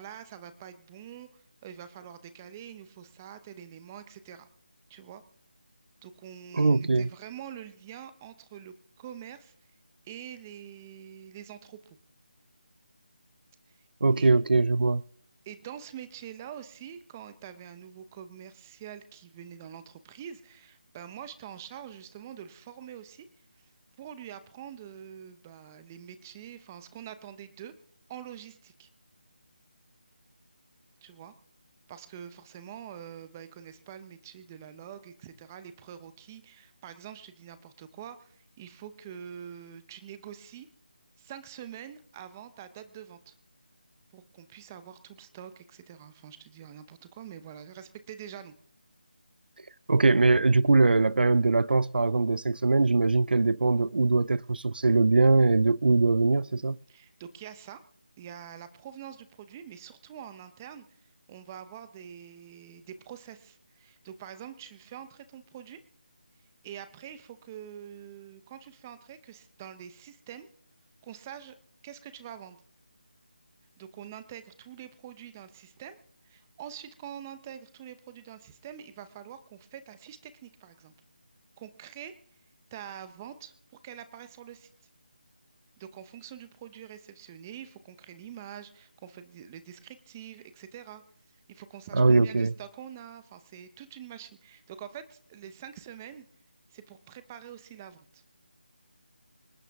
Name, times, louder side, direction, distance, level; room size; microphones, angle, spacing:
voice 1, 0.0-4.5 4.9-5.2 6.0-9.5 10.0-12.0 13.7-13.8 14.2-14.3 15.4-23.3 24.0-27.7 28.1-28.9 31.0-31.3 31.9-40.7 41.2-43.3 44.1-48.5 56.9-57.8 58.2-65.8 66.6-70.5 71.0-71.6 71.8-72.6 73.8-76.0 76.2-80.9 81.6-82.1 82.7-83.5 83.8-84.7 85.8-91.0 91.5-96.3 96.7-98.2, right 9 dB, 15° right, 0.8 m, -45 dB
voice 2, 6.5-7.1 14.0-15.0 49.9-56.8 91.9-92.5, right 3 dB, 75° right, 0.4 m, -22 dB
25.5 x 8.8 x 3.6 m
figure-of-eight pair, 165°, 5 cm